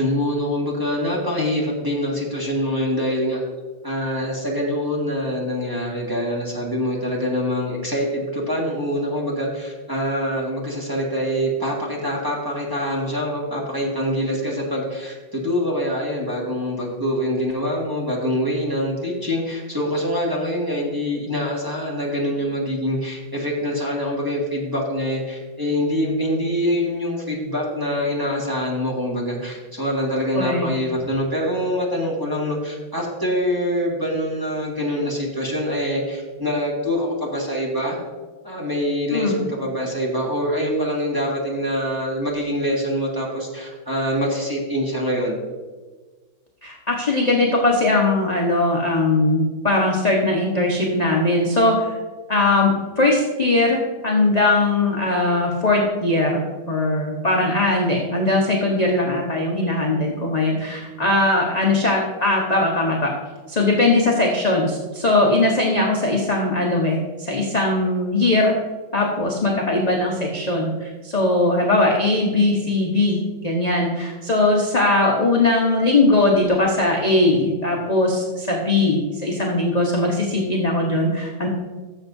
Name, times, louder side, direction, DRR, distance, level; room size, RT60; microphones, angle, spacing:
voice 1, 0.0-3.4 3.8-38.0 38.4-45.4, equal, 10° right, -4 dB, 1.6 m, -24 dB
voice 2, 30.3-30.7 39.1-39.4 46.6-52.0 52.3-63.1 63.5-68.5 68.9-81.5, left 2 dB, 30° left, -2 dB, 0.7 m, -20 dB
15.0 x 7.3 x 2.7 m, 1.3 s
omnidirectional pair, 2.3 m